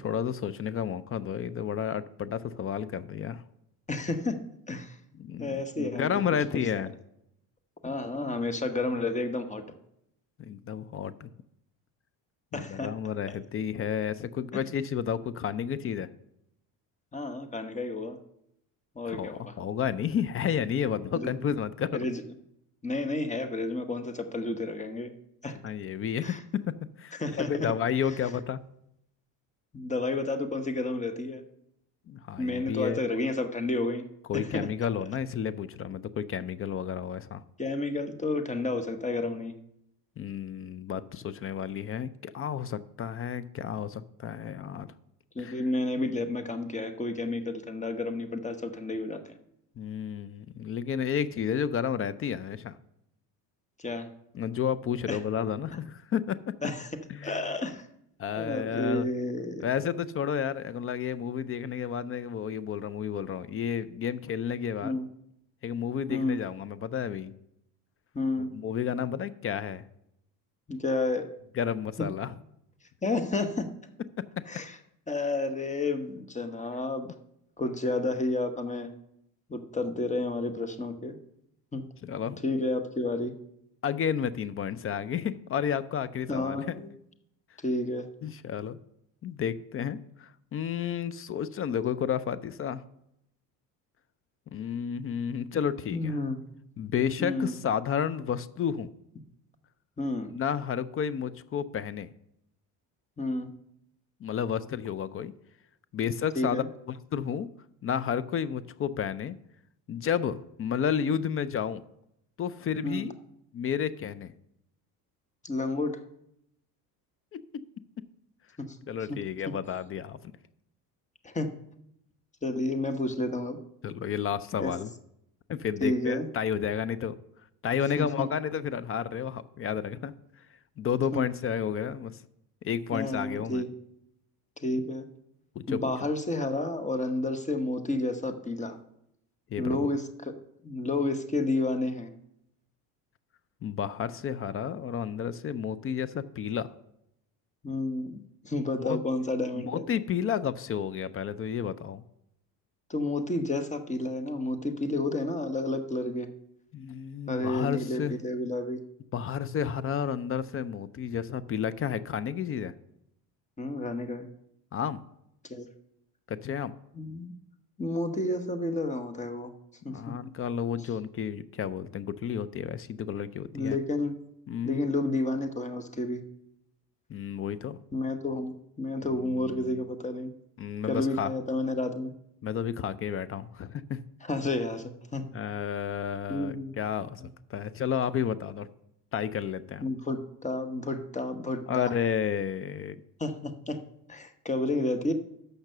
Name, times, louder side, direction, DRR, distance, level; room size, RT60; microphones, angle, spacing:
voice 1, 0.0-3.4 5.2-6.9 10.4-11.3 12.5-16.1 19.1-22.0 25.6-28.6 32.1-33.0 34.3-37.4 40.2-44.9 45.4-45.5 46.3-46.4 49.8-52.8 54.3-56.5 57.1-57.4 58.2-59.1 59.6-65.0 65.6-67.3 68.5-69.8 71.6-72.3 74.2-74.4 82.0-82.4 83.8-86.8 88.2-88.8 89.2-92.8 94.5-96.2 96.8-98.9 100.3-102.1 104.2-105.3 105.9-107.5 107.8-109.4 109.9-111.8 112.4-113.1 113.5-114.3 117.3-117.4 118.9-120.3 123.8-124.9 125.5-127.2 127.6-130.1 130.8-132.2 132.6-133.6 135.6-135.9 139.5-139.9 143.6-146.7 148.8-149.0 149.5-152.0 156.7-158.1 159.1-162.7 164.7-165.0 166.3-166.7 169.9-173.8 174.5-175.1 177.1-177.8 179.1-179.8 180.6-181.3 182.4-184.0 185.2-188.7 189.1-189.9 191.7-193.0, left 8 dB, 30° left, 16 dB, 0.4 m, -31 dB
voice 2, 3.9-4.4 4.7-5.0 5.4-6.2 7.8-9.6 12.5-12.9 17.1-18.2 19.0-19.5 21.1-21.3 21.9-22.2 22.8-25.1 25.4-25.6 26.2-26.4 27.2-27.7 29.7-31.4 32.4-34.1 34.3-34.7 37.6-39.5 45.3-49.4 53.8-54.1 55.1-55.2 56.6-56.9 57.2-57.9 58.3-59.6 64.8-65.0 66.1-66.4 68.1-68.5 70.7-71.2 73.0-73.7 74.5-74.8 75.1-77.1 77.6-78.9 79.5-81.2 81.7-81.8 82.4-83.3 86.3-86.9 87.6-88.0 95.9-96.4 97.2-97.6 100.0-100.3 103.2-103.5 106.3-106.7 112.8-113.1 115.4-116.0 119.1-119.2 121.2-121.5 122.4-123.6 124.6-124.7 125.8-126.3 128.0-128.3 131.1-131.2 132.9-133.7 134.6-135.0 135.7-138.8 139.6-140.3 140.6-142.1 147.6-149.8 152.9-156.3 157.3-158.8 163.6-164.3 165.5-165.7 166.9-167.3 167.8-169.5 169.8-170.1 173.5-174.1 174.6-176.2 177.9-180.3 180.8-182.1 184.2-184.8 185.1-185.2 186.3-186.7 189.8-191.9 193.2-193.8 194.1-195.1, left 2 dB, 15° left, 8 dB, 1.0 m, -31 dB
6.7 x 5.8 x 6.6 m, 0.78 s
supercardioid pair, 75°, 50 cm